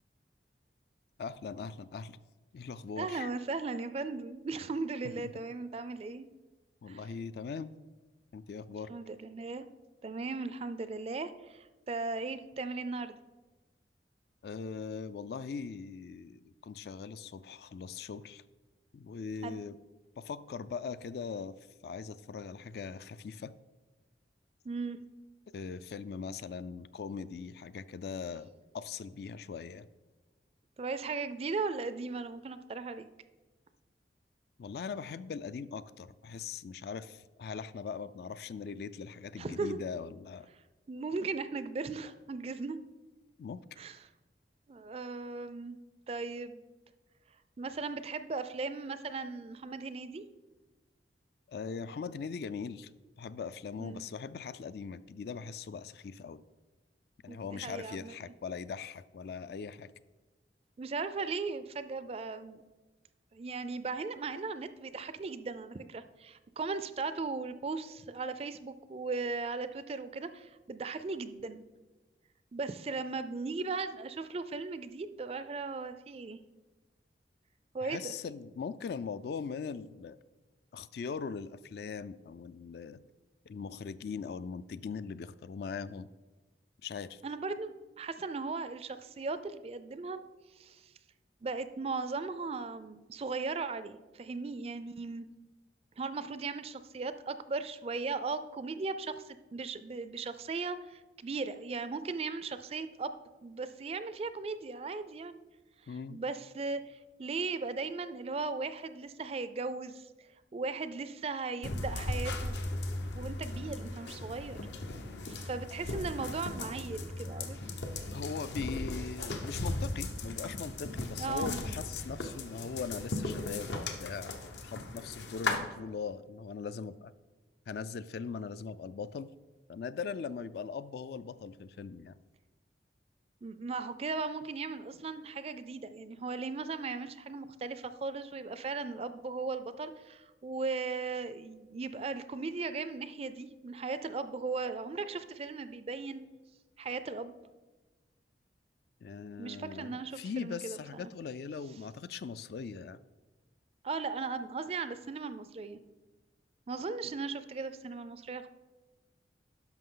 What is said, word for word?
اهلا اهلا اهلا. ايه الاخبار؟ اهلا وسهلا يا فندم. الحمد لله تمام، انت عامل ايه؟ والله تمام. انت ايه اخبارك؟ الحمد لله تمام الحمد لله. انت ايه بتعمل ايه النهارده؟ أه والله كنت شغال الصبح، خلصت شغل حلو. وبفكر بقى كده في- عايز اتفرج على حاجة خفيفة. امم. أه فيلم مثلا كوميدي، حاجة كده افصل بيها شوية يعني. طب عايز حاجه جديده ولا قديمه؟ انا ممكن اقترح عليك. والله انا بحب القديم اكتر، بحس مش عارف هل احنا بقى ما بنعرفش نريليت للحاجات الجديدة ولا. ممكن احنا كبرنا عجزنا. ممكن. أم... طيب، مثلا بتحب افلام مثلا محمد هنيدي؟ أه يا محمد هنيدي جميل، بحب افلامه، بس امم. بحب الحاجات القديمة. الجديدة بحسه بقى سخيف قوي. يعني هو دي مش حقيقه عارف عامه. يضحك ولا يضحك ولا أي حاجة. مش عارفه ليه فجاه بقى. يعني مع ان مع ان على النت بيضحكني جدا على فكرة. الكومنتس بتاعته والبوست على فيسبوك وعلى تويتر وكده بتضحكني جدا. بس لما بنيجي بقى اشوف له فيلم جديد ببقى عارفة هو في ايه. هو ايه ده؟ بحس إن ممكن الموضوع من ال- اختياره للأفلام أو ال- المخرجين أو المنتجين اللي بيختاروه معاهم. مش عارف. انا برضو حاسة ان هو الشخصيات اللي بيقدمها بقت معظمها صغيرة عليه، فاهمني يعني. هو المفروض يعمل شخصيات اكبر شوية، اه كوميديا بشخص بش بشخصية كبيرة، يعني ممكن يعمل شخصية اب بس يعمل فيها كوميديا عادي يعني. مم. بس ليه يبقى دايما اللي هو واحد لسه هيتجوز، واحد لسه هيبدأ حياته، وانت كبير انت مش صغير، فبتحس ان الموضوع معيل كده، عارف؟ هو بي مش منطقي، ما بيبقاش منطقي، بس هو اه. حاسس نفسه إن هو أنا لسه شباب وبتاع، حاطط نفسه في دور البطولة، إن هو أنا لازم أبقى هنزل فيلم، أنا لازم أبقى البطل. نادرا لما بيبقى الأب هو البطل في الفيلم يعني. ما هو كده بقى ممكن يعمل اصلا حاجة جديدة، يعني هو ليه مثلا ما يعملش حاجة مختلفة خالص ويبقى فعلا الاب هو البطل، ويبقى الكوميديا جاية من الناحية دي من حياة الاب. هو عمرك شفت فيلم بيبين حياة الاب؟ مش فاكرة ان انا آه، شفت في فيلم كده بس حاجات بصراحة. قليلة وما أعتقدش مصرية يعني. اه لا، انا أنا قصدي على السينما المصرية. ما اظنش ان انا شفت كده في السينما المصرية.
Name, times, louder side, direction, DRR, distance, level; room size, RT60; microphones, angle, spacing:
voice 1, 1.2-2.2 2.5-3.3 5.2-5.3 6.8-7.7 8.3-8.9 14.4-18.4 18.9-19.8 20.2-21.5 21.8-23.5 25.5-28.5 28.7-29.9 34.6-40.5 43.4-43.6 51.5-52.9 53.2-56.4 57.2-59.9 77.8-80.2 80.7-83.0 83.5-86.1 86.8-87.2 105.9-106.2 118.1-123.7 124.0-127.1 127.7-129.3 129.7-132.2 149.0-153.0, left 5 dB, 60° left, 15 dB, 0.3 m, -40 dB
voice 2, 3.0-6.3 6.9-7.1 8.9-9.7 10.0-13.2 19.4-19.6 24.6-25.0 30.8-33.1 39.4-39.8 40.9-42.8 43.8-44.1 44.7-45.8 46.1-46.6 47.6-50.2 53.8-54.0 57.3-58.1 60.8-62.6 63.3-71.6 72.5-76.4 77.7-78.1 87.2-90.2 90.6-90.8 91.4-95.3 96.0-103.1 103.4-105.4 106.1-110.1 110.5-112.5 113.1-114.6 115.3-117.6 121.2-121.6 133.4-146.2 146.8-147.3 149.4-151.1 153.8-155.8 156.7-158.5, right 4 dB, 35° right, 12 dB, 0.4 m, -37 dB
sound 1, 111.6-125.6, left 2 dB, 80° left, 0.9 m, -37 dB
10.5 x 6.2 x 3.8 m, 1.2 s
head